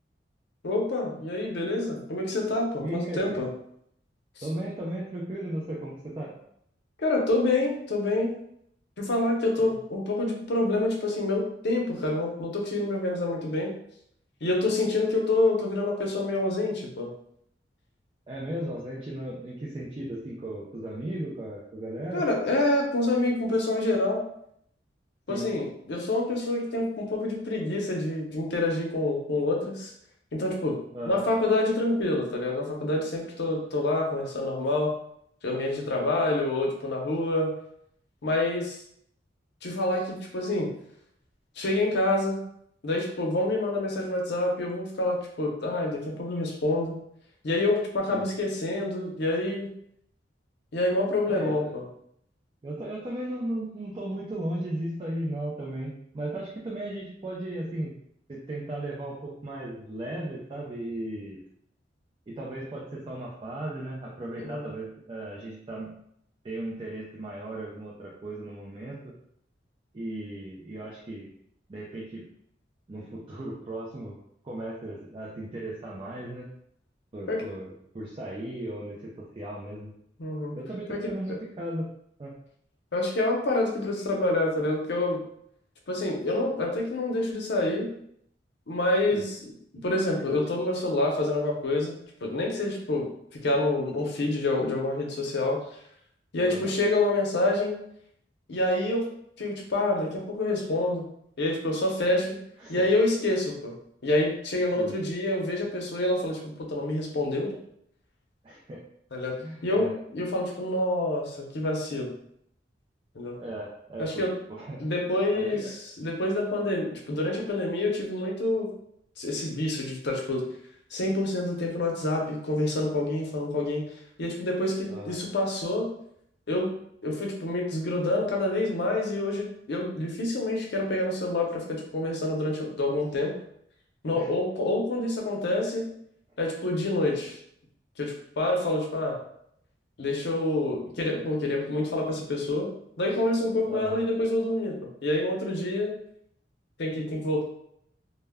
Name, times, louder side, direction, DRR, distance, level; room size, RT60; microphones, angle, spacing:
voice 1, 0.6-3.5 7.0-8.3 9.0-13.7 14.4-17.1 22.1-24.2 25.3-29.9 30.3-30.7 31.1-34.9 35.4-37.5 38.2-38.8 39.6-40.7 41.6-42.4 42.8-47.0 47.4-49.7 50.7-51.8 64.4-64.7 76.2-76.3 77.3-77.4 80.2-80.5 80.9-81.0 82.9-85.2 85.9-87.9 88.7-89.4 89.8-91.9 92.2-93.1 93.4-95.6 96.3-97.8 98.5-99.1 99.4-101.0 101.4-102.4 102.7-103.7 104.0-107.5 109.1-112.1 113.1-113.3 114.0-114.3 114.8-118.7 119.2-120.4 120.9-123.8 124.2-125.9 126.5-126.7 127.0-133.3 134.0-135.9 136.4-137.4 138.0-139.2 140.0-142.7 143.0-144.7 145.0-145.9 146.8-147.4, left 2 dB, 65° left, 0 dB, 0.6 m, -27 dB
voice 2, 2.8-3.4 4.4-6.4 9.6-9.7 18.3-22.3 25.3-25.5 30.9-31.3 48.1-48.2 51.3-51.7 52.6-58.0 58.3-61.4 62.3-65.9 66.4-69.1 69.9-71.3 71.7-72.3 72.9-74.2 74.4-76.5 77.1-79.1 79.4-79.9 80.5-81.9 82.2-82.3 89.1-89.2 96.4-96.7 102.6-102.8 104.8-104.9 108.4-108.8 109.4-109.9 113.4-114.8 115.3-115.7 124.9-125.2 134.1-134.3 143.7-144.0, right 1 dB, 30° right, -4 dB, 0.4 m, -36 dB
2.2 x 2.1 x 3.4 m, 0.71 s
head